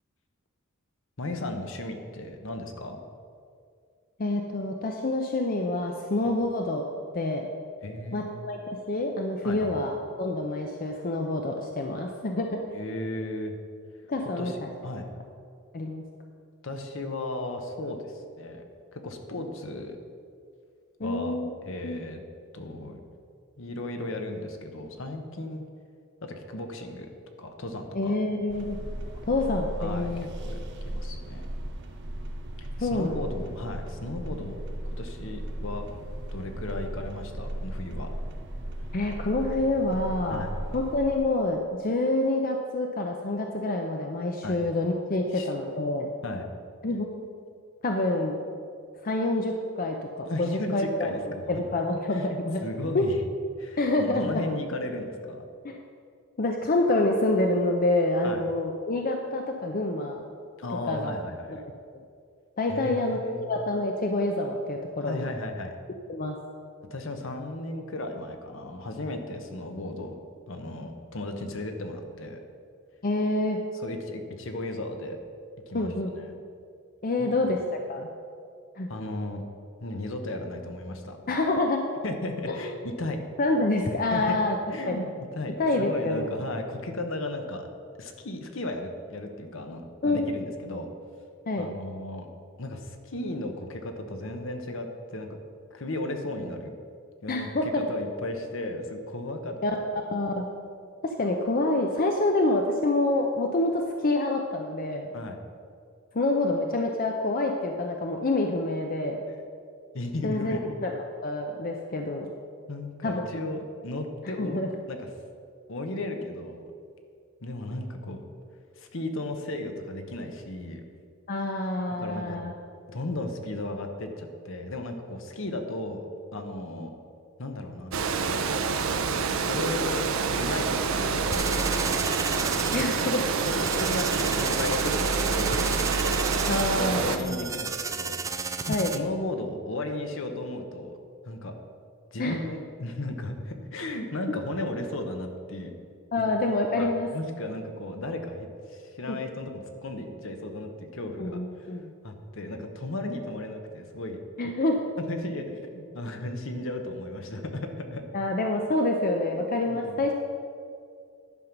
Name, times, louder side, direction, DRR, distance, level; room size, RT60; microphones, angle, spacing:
voice 1, 1.2-3.0 7.8-8.5 9.4-9.7 12.7-13.5 14.2-14.6 14.8-15.1 16.6-18.6 18.9-20.0 21.0-21.4 21.6-22.2 22.5-23.0 23.6-25.6 26.2-27.1 27.4-28.2 29.8-31.5 32.6-34.6 34.8-35.9 36.3-38.1 40.3-40.5 44.4-44.6 45.3-45.5 46.2-46.5 50.3-51.6 52.1-52.3 52.6-53.2 53.6-55.4 58.2-58.4 60.6-61.5 62.7-63.4 65.0-65.8 66.9-70.2 70.5-72.4 73.8-75.2 75.7-76.3 77.2-77.3 78.9-79.5 79.8-81.2 82.0-83.2 84.1-84.4 84.7-87.7 88.0-90.9 91.6-92.3 92.6-95.4 95.7-96.7 97.2-99.9 105.1-105.4 109.3-109.4 109.9-110.6 112.7-114.6 114.9-115.1 115.7-116.6 117.4-118.2 118.8-120.8 122.0-122.4 122.9-126.9 127.4-127.9 129.4-130.1 130.4-132.0 132.7-132.9 133.4-135.7 136.5-138.2 138.7-141.0 141.2-141.5 142.1-145.7 146.1-149.5 149.8-151.7 152.0-154.2 155.0-158.0 159.3-160.0, left 1 dB, 65° left, 5 dB, 1.0 m, -35 dB
voice 2, 4.2-6.9 7.1-7.5 8.1-9.9 10.2-12.6 14.1-14.7 15.7-16.0 21.0-21.5 21.8-22.0 27.9-28.8 29.3-30.3 32.8-33.2 38.9-40.4 40.7-46.1 46.8-47.1 47.8-48.4 49.0-51.1 51.5-52.6 52.9-53.1 53.8-54.4 55.6-55.8 56.4-60.2 60.9-61.1 61.5-61.6 62.6-65.3 66.1-66.4 73.0-73.6 75.7-76.1 77.0-77.6 77.9-78.1 78.8-78.9 81.3-81.8 82.5-82.6 83.4-84.6 84.9-85.0 85.6-86.3 90.0-90.3 91.5-91.7 97.3-97.8 99.6-99.7 100.1-100.4 101.0-105.1 106.1-109.2 110.2-110.9 111.2-112.3 113.0-113.2 114.4-114.7 121.3-122.5 132.7-133.2 136.5-137.3 138.7-138.9 142.2-142.4 146.1-147.1 149.1-149.2 151.2-151.9 154.4-154.9 158.1-160.1, left 2 dB, 40° left, 3 dB, 0.6 m, -27 dB
sound 1, 28.5-41.2, right 1 dB, 55° right, 1.0 m, -36 dB
Water, 127.9-137.2, right 5 dB, 75° right, 0.6 m, -27 dB
sound 2, 131.3-139.0, right 4 dB, 15° right, 0.3 m, -33 dB
11.0 x 5.5 x 6.0 m, 2.3 s
head